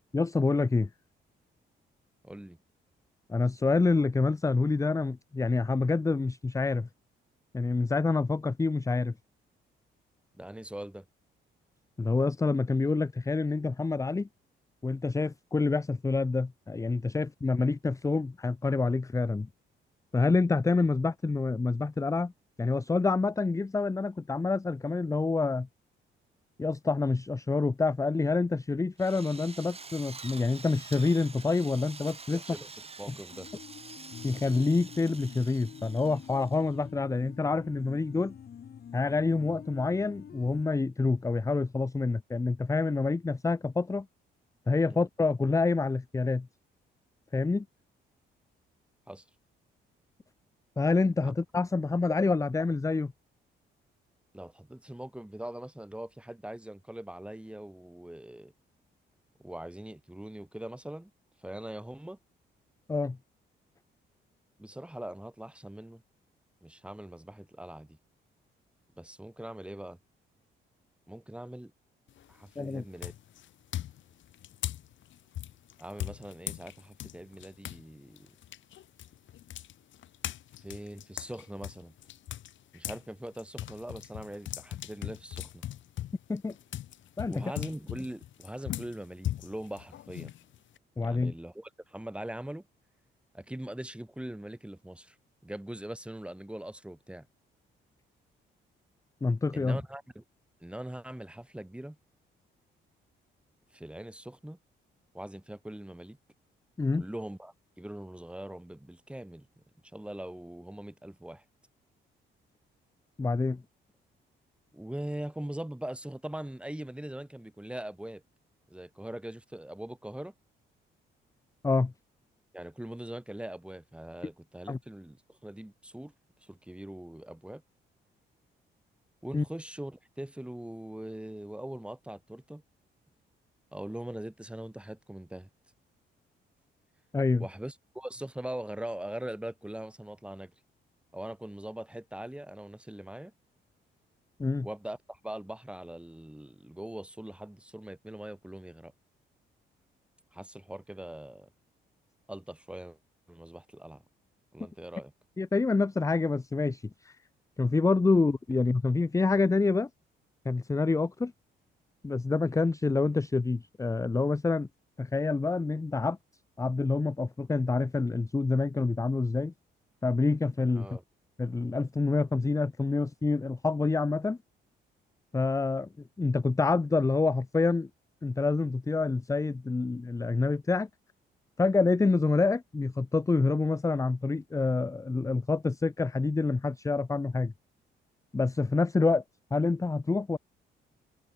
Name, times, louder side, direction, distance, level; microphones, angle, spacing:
voice 1, 0.1-0.9 3.3-6.9 7.5-9.1 12.0-14.3 14.8-19.5 20.1-22.3 22.6-25.7 26.6-32.4 33.1-33.2 34.2-38.3 38.9-44.1 44.7-46.5 47.3-47.7 50.8-53.1 62.9-63.2 72.6-72.8 86.3-86.6 87.2-87.5 91.0-91.3 99.2-99.8 106.8-107.0 113.2-113.6 121.6-121.9 124.7-124.8 129.3-129.4 137.1-137.5 144.4-144.7 155.4-157.2 157.6-159.9 160.4-161.3 162.0-164.7 165.0-166.2 166.6-169.5 170.0-170.9 171.4-174.4 175.3-175.9 176.2-177.9 178.2-180.9 181.6-187.5 188.3-189.2 189.5-190.4, left 3 dB, 15° left, 0.6 m, -27 dB
voice 2, 2.2-2.6 10.3-11.1 17.1-17.2 32.3-33.5 44.9-45.0 49.1-49.3 51.2-51.3 54.3-58.5 59.4-61.1 61.4-62.2 64.6-66.0 66.6-68.0 69.0-70.0 71.1-71.7 72.3-73.1 75.8-78.4 80.6-81.9 82.7-85.6 87.3-90.3 91.0-92.7 93.3-95.2 95.4-97.3 99.5-100.2 100.6-102.0 103.7-104.6 105.1-106.2 107.0-109.6 109.9-111.4 114.7-118.2 118.7-120.3 122.5-126.1 126.4-127.6 129.2-132.6 133.7-135.5 137.4-140.5 141.1-143.3 144.6-148.9 150.3-151.5 152.3-153.0 153.3-154.0 154.5-155.1 170.7-171.0, right 1 dB, 5° right, 3.0 m, -41 dB
Drill, 29.0-36.8, right 4 dB, 30° right, 4.2 m, -47 dB
sound 1, 33.3-40.7, left 8 dB, 50° left, 2.1 m, -47 dB
sound 2, 72.1-72.5 73.0-77.8 78.2-83.0 83.4-90.8, left 12 dB, 70° left, 1.4 m, -39 dB
cardioid pair, 90°, 20 cm